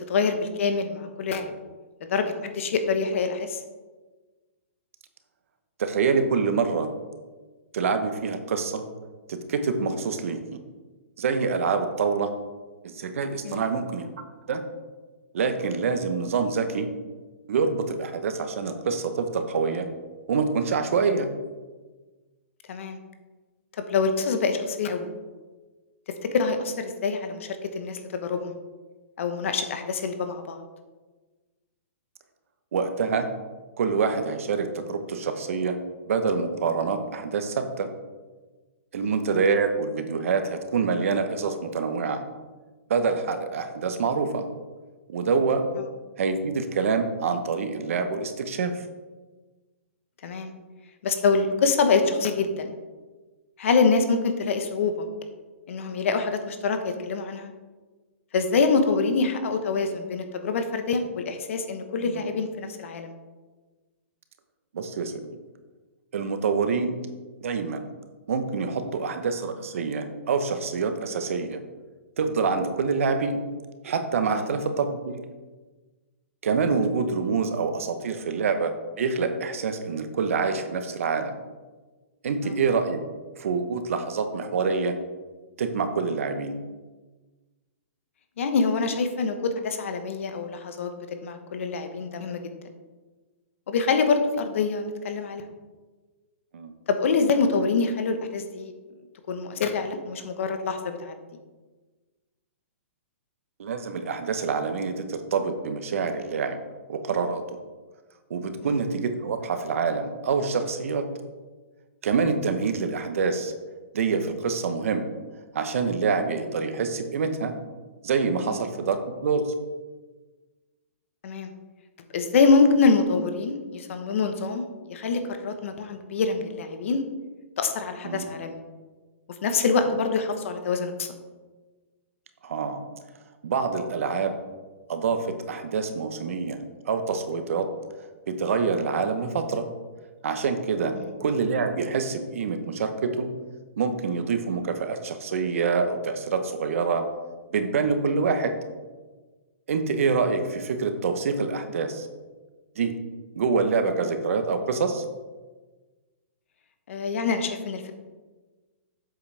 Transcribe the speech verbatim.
تتغيّر بالكامل مع كل لعبة، لدرجة ما حدش يقدر يح يحس. تخيلي كل مرة تلعبي فيها قصة تتكتب مخصوص ليكِ، زي ألعاب الطاولة. الذكاء الاصطناعي إمم. ممكن يعمل ده، لكن لازم نظام ذكي يربط الأحداث عشان القصة تفضل قوية وما تكونش عشوائية. تمام. طب لو القصص بقت شخصية أوي، تفتكر هيأثّر إزاي على مشاركة الناس لتجاربهم أو مناقشة أحداث اللعبة مع بعض؟ وقتها كل واحد هيشارك تجربته الشخصية بدل مقارنات أحداث ثابتة. المنتديات والفيديوهات هتكون مليانة قصص متنوعة بدل حرق أحداث معروفة، ودوا آه. هيفيد الكلام عن طريق اللعب والاستكشاف. تمام. بس لو القصة بقت شخصية جدًا، هل الناس ممكن تلاقي صعوبة إنهم يلاقوا حاجات مشتركة يتكلموا عنها؟ فإزاي المطورين يحققوا توازن بين التجربة الفردية والإحساس إن كل اللاعبين في نفس العالم؟ بص يا سيدي، المطورين دايما ممكن يحطوا أحداث رئيسية أو شخصيات أساسية تفضل عند كل اللاعبين حتى مع اختلاف التفاصيل. كمان وجود رموز أو أساطير في اللعبة بيخلق إحساس إن الكل عايش في نفس العالم. أنت إيه إمم. رأيك في وجود لحظات محورية تجمع كل اللاعبين؟ يعني هو أنا شايفة إن وجود أحداث عالمية أو لحظات بتجمع كل اللاعبين ده مهم جدًا، وبيخلّي برضه في أرضية نتكلم عليها. مم. طب قُل لي إزاي المطورين يخلّوا الأحداث دي تكون مؤثرة فعلًا ومش مجرد لحظة بتعدي؟ لازم الأحداث العالمية دي ترتبط بمشاعر اللاعب وقراراته، وبتكون نتيجتها واضحة في العالم أو الشخصيات. كمان التمهيد للأحداث دي في القصة مهم عشان اللاعب يقدر يحس بقيمتها زي ما حصل في دارك كلوز. تمام. طب إزاي ممكن المطورين يصمموا نظام يخلّي قرارات مجموعة كبيرة من اللاعبين تأثّر على حدث عالمي، وفي نفس الوقت برضه يحافظوا على توازن القصة؟ آه، بعض الألعاب أضافت أحداث موسمية أو تصويتات بتغير العالم لفترة، عشان كده إمم. كل لاعب يحس بقيمة مشاركته. ممكن يضيفوا مكافآت شخصية أو تأثيرات صغيرة بتبان لكل واحد. أنت إيه رأيك في فكرة توثيق الأحداث دي جوه اللعبة كذكريات أو قصص؟ آآ يعني أنا شايفة إن الفكرة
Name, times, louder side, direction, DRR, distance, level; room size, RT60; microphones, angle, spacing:
voice 1, 0.0-1.5 2.1-3.6 13.4-13.6 22.7-23.0 23.9-25.1 26.2-28.5 29.2-30.6 39.0-39.2 50.2-50.5 51.0-52.7 53.6-55.0 55.7-57.5 58.3-63.1 74.3-74.4 82.4-82.5 88.4-92.5 93.7-95.4 96.9-98.7 99.3-101.2 118.4-118.6 121.2-121.5 122.1-127.0 127.6-128.6 129.4-131.1 140.9-141.0 156.9-157.9, left 4 dB, 65° left, 7 dB, 1.2 m, -25 dB
voice 2, 5.8-6.9 7.7-8.8 9.3-10.6 11.2-12.3 12.8-14.0 14.5-14.6 15.3-16.9 17.5-19.9 20.3-21.3 32.7-33.3 33.8-35.8 36.1-37.9 38.9-42.2 42.9-44.4 45.1-45.6 46.2-48.7 62.0-62.3 64.7-65.1 66.1-66.9 67.4-67.8 68.3-71.6 72.2-73.4 73.8-75.2 76.4-78.7 79.0-81.3 82.2-83.0 83.4-84.9 85.6-86.5 96.5-96.7 103.6-106.6 106.9-107.4 108.3-111.0 112.0-113.5 113.9-115.0 115.5-117.5 118.0-119.4 128.0-128.3 132.4-132.8 133.4-134.3 134.9-136.6 136.8-137.7 138.3-139.7 140.2-140.9 141.2-143.3 143.8-147.0 147.5-148.5 149.7-152.1 152.8-152.9 153.3-155.0, right 5 dB, 70° right, 8 dB, 1.1 m, -26 dB
8.2 x 7.6 x 3.5 m, 1.3 s
hypercardioid pair, 140°, 8 cm